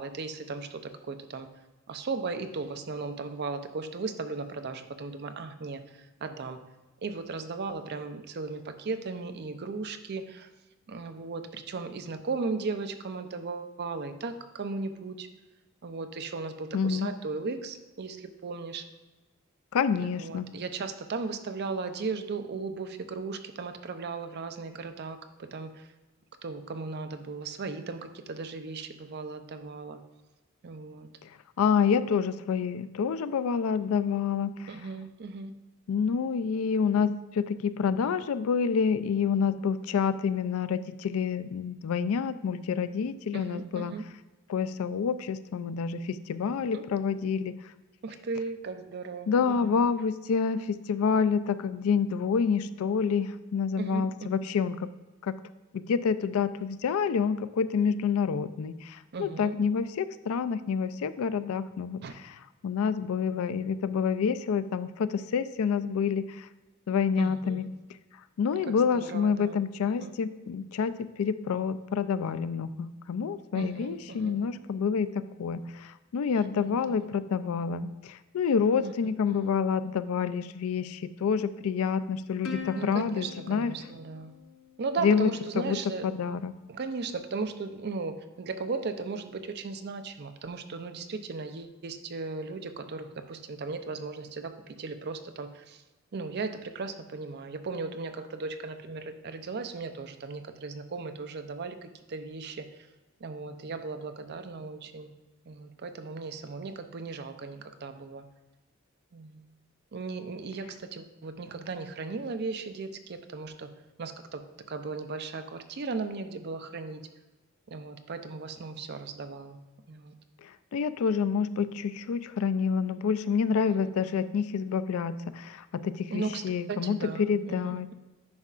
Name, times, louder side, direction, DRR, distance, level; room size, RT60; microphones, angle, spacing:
voice 1, 0.0-1.5 1.9-6.6 7.0-10.5 10.9-15.3 15.8-18.8 20.0-25.9 26.4-30.0 30.6-31.1 34.7-35.5 43.3-44.0 46.7-46.8 48.0-49.8 53.8-54.0 59.1-59.6 62.0-62.1 67.2-67.7 68.7-69.6 70.0-70.1 73.5-74.5 76.5-77.1 78.8-79.5 82.8-84.3 84.8-86.1 86.7-94.5 94.8-95.8 96.1-102.7 103.2-105.1 105.5-108.2 109.1-109.5 109.9-113.7 114.0-114.4 114.7-117.0 117.7-119.6 119.9-120.1 123.7-124.3 126.1-126.4 126.7-127.9, right 4 dB, 50° right, 8 dB, 0.5 m, -36 dB
voice 2, 16.7-17.1 19.7-20.5 31.2-31.3 31.6-34.7 35.9-44.0 44.5-47.5 49.3-54.9 55.2-55.4 55.7-62.3 62.6-66.5 66.9-67.7 68.4-83.7 85.0-85.8 86.0-86.5 120.7-127.9, left 6 dB, 85° left, 14 dB, 0.4 m, -28 dB
Plucked string instrument, 82.4-85.2, left 5 dB, 65° left, 0.8 m, -43 dB
9.5 x 5.5 x 2.4 m, 1.2 s
head